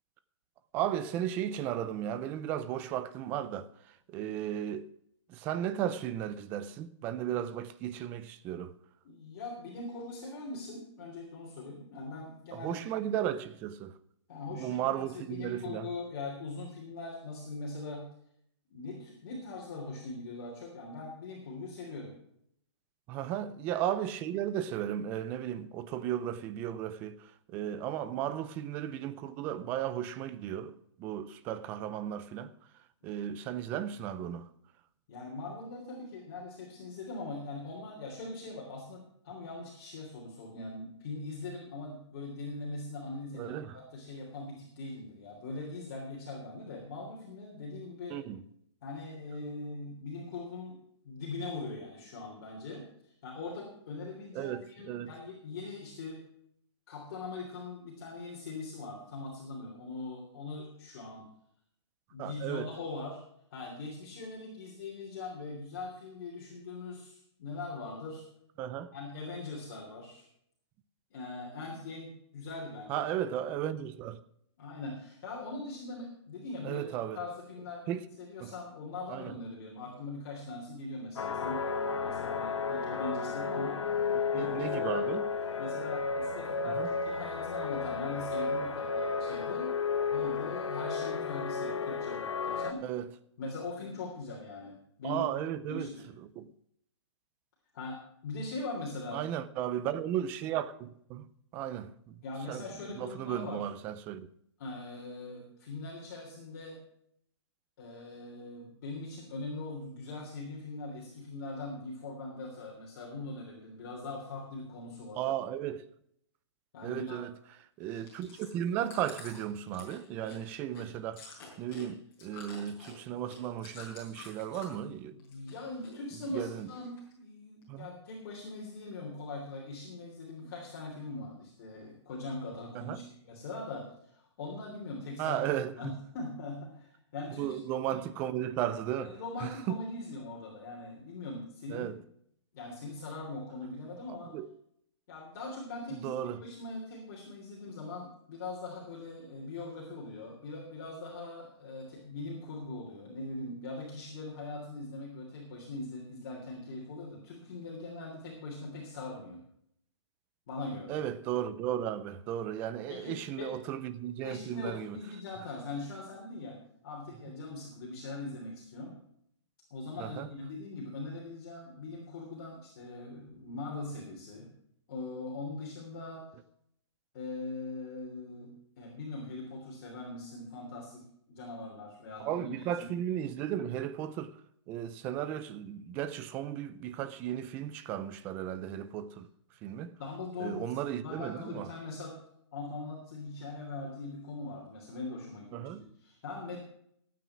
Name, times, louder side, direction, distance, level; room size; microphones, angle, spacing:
voice 1, 0.7-4.9 5.3-8.7 12.5-14.0 14.5-15.9 23.1-32.5 33.0-34.5 43.3-43.8 48.1-48.4 54.3-55.1 62.2-62.7 68.6-68.9 72.9-74.2 76.6-77.2 77.9-78.1 78.4-78.5 79.1-79.3 84.3-85.2 86.7-86.9 92.8-93.1 95.0-95.9 96.4-96.5 99.1-101.3 101.5-102.2 102.5-104.3 115.1-115.8 116.8-117.4 117.8-125.2 126.3-126.7 127.7-127.9 132.7-133.0 135.2-135.9 137.3-139.8 141.7-142.0 144.3-144.5 146.0-146.4 160.9-165.0 170.0-170.3 182.2-184.4 184.7-189.3 189.6-189.9 190.4-191.7 195.5-195.8, right 11 dB, 10° right, 0.4 m, -35 dB
voice 2, 9.0-12.8 14.3-18.1 18.7-22.1 35.1-48.2 48.8-50.7 51.0-56.2 56.9-61.2 62.1-63.2 63.5-68.2 68.9-70.3 71.1-73.1 74.6-76.8 77.1-77.9 78.2-81.6 82.0-83.8 84.3-85.1 85.6-89.7 90.1-92.8 93.4-95.3 95.7-96.0 97.7-99.2 102.2-103.7 104.6-106.8 107.8-115.3 116.7-117.2 125.1-135.4 135.8-137.6 137.9-138.0 139.0-141.9 142.5-144.3 145.1-146.1 146.4-159.4 160.5-161.0 162.9-163.6 164.2-166.6 166.8-168.9 169.7-174.5 174.9-176.2 177.1-182.9 190.0-190.7 191.0-192.2 192.5-195.7 196.0-196.6, left 3 dB, 40° left, 3.3 m, -41 dB
sound 1, 81.2-92.7, left 5 dB, 80° left, 1.3 m, -33 dB
Chewing mastication, 117.8-124.9 125.2-125.9 126.2-127.1 127.6-127.7, left 4 dB, 15° left, 4.4 m, -49 dB
13.5 x 9.2 x 6.0 m
hypercardioid pair, 165°, 15 cm